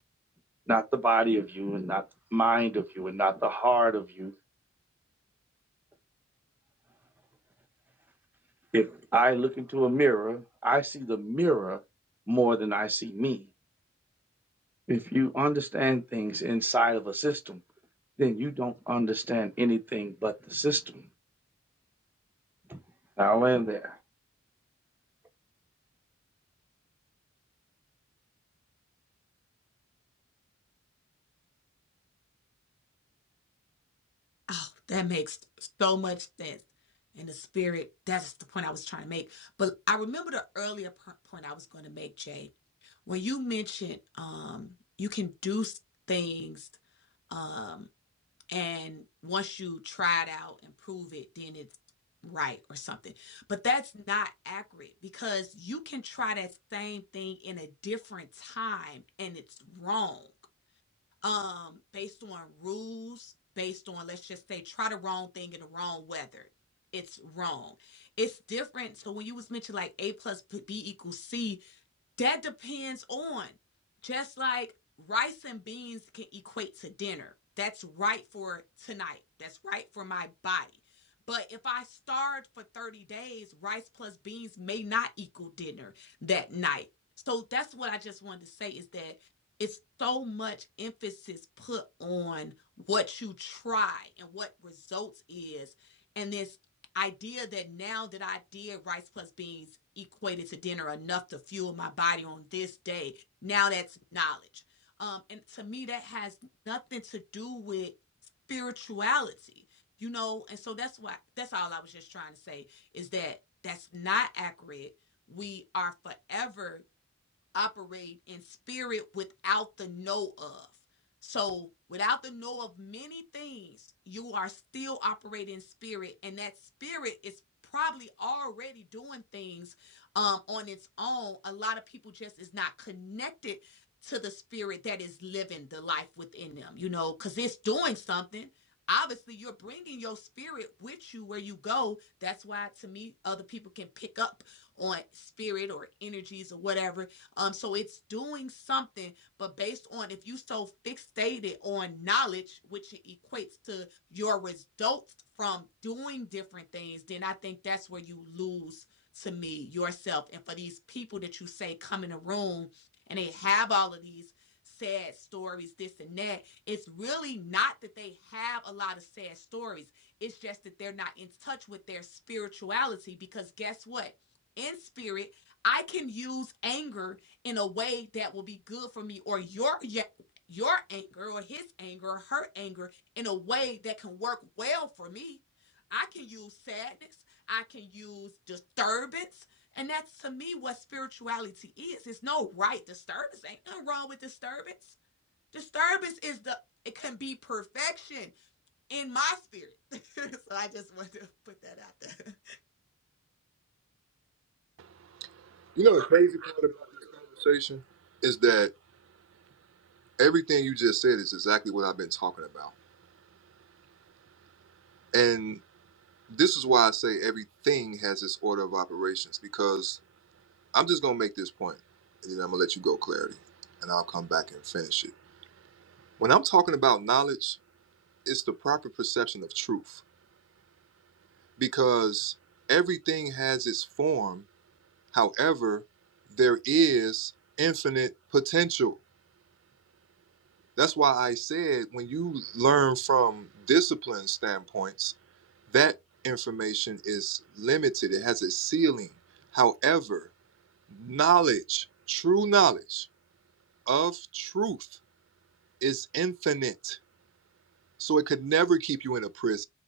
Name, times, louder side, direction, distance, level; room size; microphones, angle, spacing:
voice 1, 0.7-2.0 2.3-4.3 8.7-11.8 12.3-13.5 14.9-17.6 18.2-21.0 22.7-22.8 23.2-24.0, right 1 dB, 10° right, 0.6 m, -27 dB
voice 2, 34.5-35.4 35.8-36.6 37.1-40.9 41.3-42.5 42.8-45.8 46.1-46.7 47.3-47.9 48.5-51.7 52.2-60.3 61.2-66.5 66.9-71.8 72.2-73.5 74.0-74.7 75.0-77.3 77.6-80.7 81.3-86.8 87.3-89.1 89.6-92.5 92.9-95.7 96.2-96.6 96.9-99.7 100.0-104.4 105.0-106.3 106.7-107.9 108.5-109.5 110.0-113.4 113.6-114.9 115.3-116.8 117.5-118.4 118.7-120.7 121.2-126.5 126.8-127.3 127.7-133.7 134.0-138.5 138.9-142.0 142.2-149.1 149.4-155.0 155.4-158.8 159.2-162.8 163.1-164.2 164.8-169.8 170.2-174.1 174.6-175.3 175.6-177.2 177.4-180.1 180.5-182.9 183.2-185.4 185.9-187.0 187.5-189.4 189.7-194.7 195.5-196.6 196.9-198.3 198.9-202.6, left 4 dB, 60° left, 0.9 m, -35 dB
voice 3, 205.8-206.3 206.6-206.7 207.0-207.8 208.2-208.7 210.2-212.7 215.1-215.6 216.3-220.0 220.7-221.8 222.2-223.4 223.8-225.1 226.2-227.6 228.3-230.0 231.6-232.3 232.7-234.4 235.1-235.8 236.4-237.3 237.6-238.9 240.8-245.1 245.7-245.9 246.2-249.1 249.5-250.3 250.9-253.1 253.9-254.8 255.8-257.0 258.0-259.7, right 6 dB, 80° right, 0.4 m, -26 dB
5.2 x 3.1 x 3.0 m
head